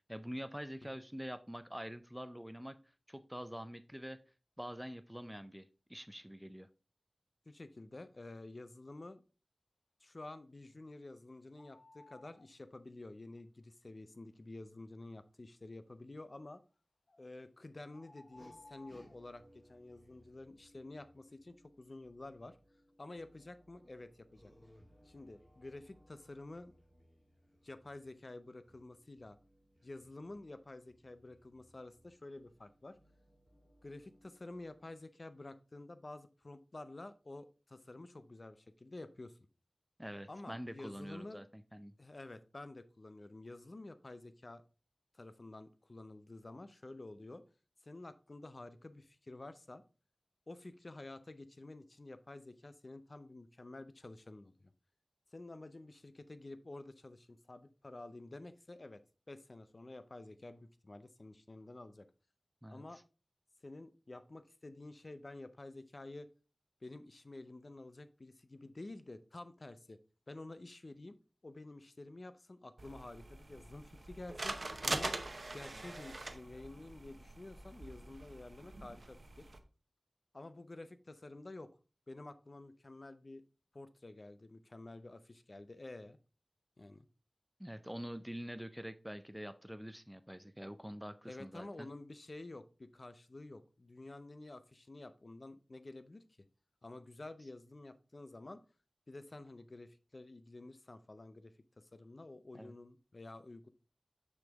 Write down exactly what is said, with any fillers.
E, bunu yapay zeka üstünde yapmak, ayrıntılarla oynamak çok daha zahmetli ve bazen yapılamayan bir işmiş gibi geliyor. Şu şekilde e, yazılımı şu an bir junior yazılımcının yaptığı kadar iş yapabiliyor. Yeni giriş seviyesindeki bir yazılımcının yaptığı işleri yapabiliyor ama e, kıdemli dediğimiz senior olarak geçen yazılımcıların işlerini yapması için çok uzun yıllar var. Ama yapacak mı? Evet, yapacak. Şimdi grafik tasarımı yapay zekaya bırakılmasıyla yazılımın yapay zekaya bırakılması arasında şöyle bir fark var. Grafik tasarımı yapay zekaya bıraktığında bazı promptlarla o tasarımı çok güzel bir şekilde yapıyorsun. Evet, ben Ama de kullanıyorum yazılımı, zaten kendim. evet, ben de kullanıyorum. Yazılım yapay zeka tarafından kullanıldığı zaman şöyle oluyor. Senin aklında harika bir fikir varsa o fikri hayata geçirmen için yapay zeka senin tam bir mükemmel bir çalışanın oluyor. Senin amacın bir şirkete girip orada çalışayım, sabit para alayım demekse evet, beş sene sonra yapay zeka büyük ihtimalle senin işini elinden alacak. Evet. Ama senin yapmak istediğin şey, ben yapay zekayı benim işimi elimden alacak birisi gibi değil de tam tersi. Ben ona iş vereyim, o benim işlerimi yapsın, aklıma harika bir yazılım fikri gelsin. Bunu gerçeğe dönüştüreyim, yayınlayayım diye düşünüyorsan yazılımda ilerlemek harika bir fikir. Ama bu grafik tasarımda yok. Benim aklıma mükemmel bir portre geldi, mükemmel bir afiş geldi. E yani. Evet, onu diline dökerek belki de yaptırabilirsin yapay zekaya. Bu konuda haklısın Evet ama zaten. onun bir şeyi yok, bir karşılığı yok. Dünyanın en iyi afişini yap, ondan ne gelebilir ki? Ama güzel bir yazılım yaptığın zaman bir de sen hani grafiklerle ilgilenirsen falan, grafik tasarımla o Evet. oyunun veya uygun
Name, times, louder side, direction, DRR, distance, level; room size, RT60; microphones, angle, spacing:
voice 1, 0.1-2.8 3.1-4.2 4.6-6.7 40.0-41.9 62.6-63.0 87.6-91.9 102.5-102.7, equal, 5° right, 10 dB, 0.4 m, -46 dB
voice 2, 7.5-9.2 10.0-16.6 17.2-22.6 23.0-24.5 25.0-26.7 27.6-29.4 29.8-33.0 33.8-39.4 40.3-41.4 42.0-44.6 45.1-47.4 47.8-49.8 50.5-54.7 55.3-62.1 62.7-63.0 63.6-66.3 66.8-70.0 70.3-71.2 71.4-74.6 74.8-75.2 75.5-79.5 80.3-81.7 82.1-83.4 83.7-86.2 86.8-87.1 91.2-96.2 96.8-98.6 99.1-103.7, left 2 dB, 50° left, 12 dB, 0.6 m, -50 dB
sound 1, 11.6-12.5 17.1-17.2 17.9-19.2, left 2 dB, 80° left, 0.9 m, -59 dB
sound 2, 18.3-35.0, equal, 15° left, 2.1 m, -66 dB
sound 3, 72.8-79.6, right 2 dB, 55° right, 0.8 m, -43 dB
6.4 x 5.2 x 3.5 m, 0.34 s
wide cardioid pair, 75°, 0 cm